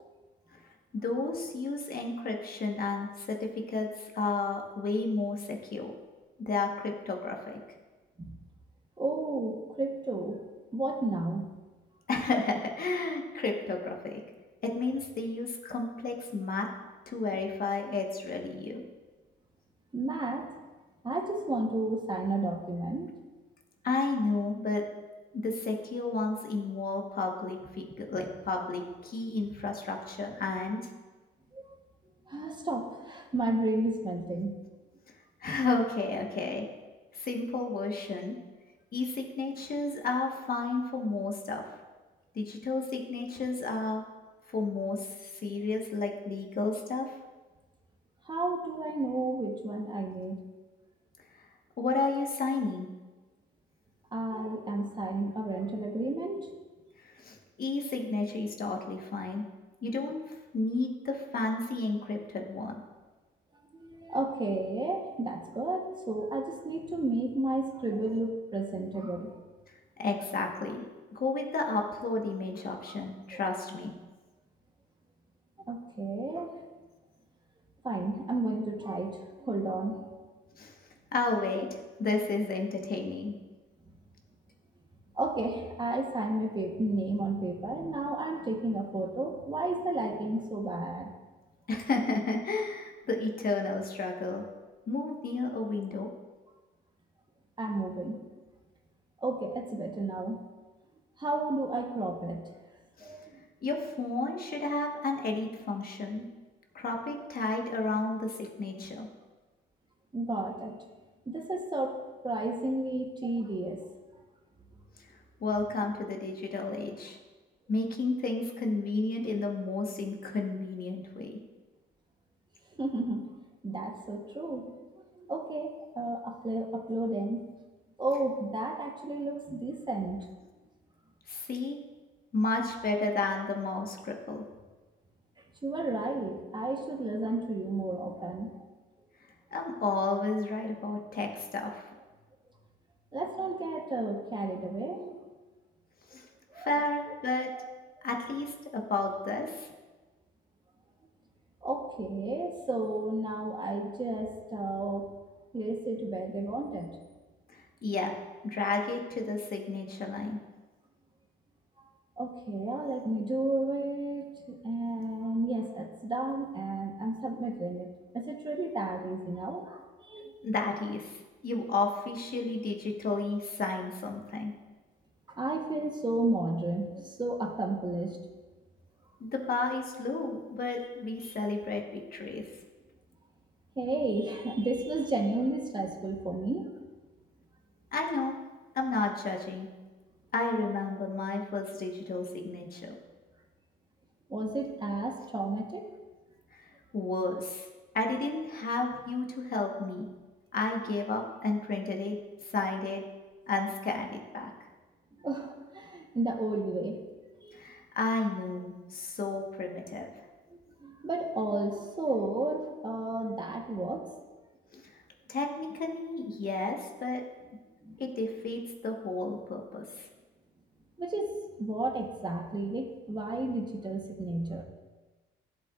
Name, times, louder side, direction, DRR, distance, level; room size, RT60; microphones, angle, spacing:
voice 1, 0.9-5.9 6.5-7.6 12.1-14.2 14.6-16.7 17.1-18.8 23.8-24.8 25.3-30.8 35.4-36.7 37.1-38.3 38.9-41.6 42.3-44.0 44.5-47.2 51.8-52.9 57.0-59.4 59.8-62.7 70.0-70.8 71.1-73.9 80.6-80.7 81.1-83.3 91.7-94.4 94.9-96.1 103.0-103.1 103.6-106.3 106.7-109.1 115.4-117.2 117.7-121.4 131.3-131.8 132.3-134.4 139.5-141.9 146.1-146.3 146.6-147.5 148.0-149.7 157.5-158.1 158.4-160.4 170.4-174.5 179.2-182.4 187.9-188.4 188.7-189.7 190.3-192.9 196.5-196.6 196.9-197.7 197.9-200.1 200.5-202.2 202.4-203.0 203.5-204.5 207.5-210.1 214.7-214.9 215.3-217.2 218.0-220.1, left 3 dB, 50° left, 3 dB, 1.3 m, -32 dB
voice 2, 9.0-10.4 10.7-11.5 19.9-20.5 21.0-23.1 28.2-28.3 31.5-31.7 32.3-34.5 48.2-50.4 54.1-56.5 63.7-69.4 73.3-73.4 75.6-76.5 77.8-80.3 85.1-91.1 97.6-98.2 99.2-100.4 101.2-102.5 103.0-103.4 110.1-110.8 111.3-113.9 122.8-123.3 123.6-127.4 128.0-130.3 135.6-138.6 143.1-145.3 146.5-146.7 147.5-147.7 151.6-155.1 155.5-156.9 158.0-158.1 162.2-167.9 168.1-170.3 175.3-178.2 181.2-181.4 183.8-186.7 194.3-195.9 205.2-207.0 207.4-207.6 210.5-214.1 217.8-218.0 221.0-221.3 221.6-224.6, right 2 dB, 20° right, 3 dB, 1.1 m, -32 dB
12.5 x 7.7 x 2.4 m, 1.2 s
cardioid pair, 90°, 20 cm